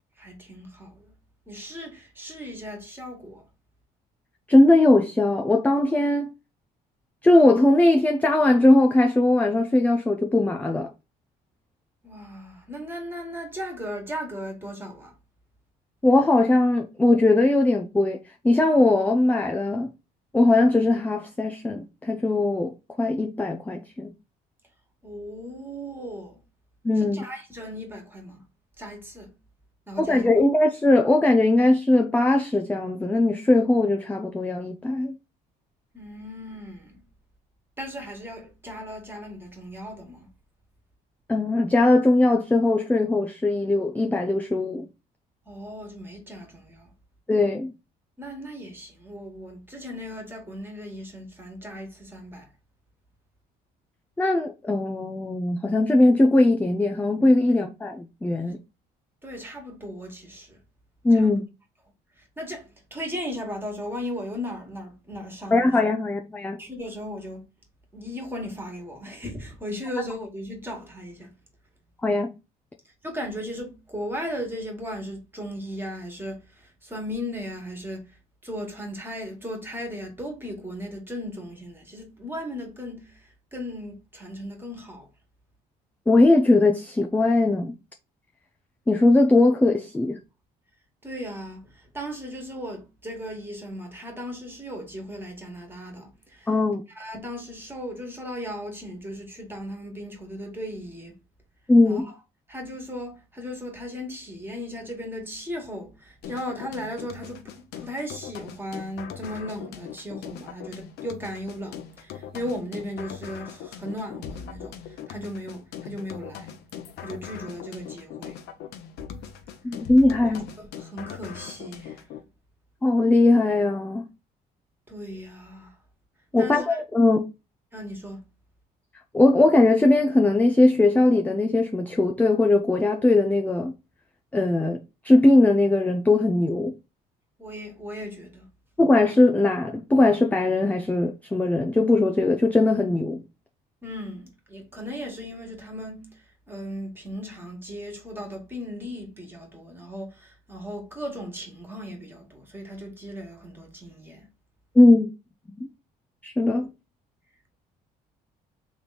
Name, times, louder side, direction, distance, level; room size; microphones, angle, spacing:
voice 1, 0.2-1.2 1.5-3.5 12.0-15.1 25.0-26.4 27.0-28.4 28.8-29.3 29.9-30.4 35.9-37.0 37.8-40.3 45.5-46.9 48.2-52.5 58.5-58.6 59.2-60.6 61.1-61.3 62.2-65.8 66.6-67.5 67.9-71.3 73.0-78.2 78.4-85.1 91.0-96.6 97.0-101.2 101.8-102.2 102.5-116.5 117.0-118.4 120.3-122.1 124.9-125.8 126.4-126.8 127.7-128.2 137.4-138.5 143.8-154.3, equal, 10° right, 1.7 m, -37 dB
voice 2, 4.5-6.3 7.2-10.9 16.0-18.2 18.4-19.9 20.3-24.1 26.8-27.2 30.0-35.1 41.3-44.9 47.3-47.7 54.2-58.6 61.0-61.4 65.5-66.6 72.0-72.3 86.1-87.7 88.9-90.2 96.5-96.8 101.7-102.1 119.6-120.4 122.8-124.0 126.3-127.2 129.1-133.7 134.3-134.8 135.0-136.7 138.8-143.2 154.8-155.1 155.6-155.7 156.2-156.7, left 2 dB, 10° left, 0.4 m, -20 dB
sound 1, 106.2-122.2, left 8 dB, 75° left, 0.8 m, -40 dB
3.4 x 3.0 x 4.0 m
cardioid pair, 110°, 17 cm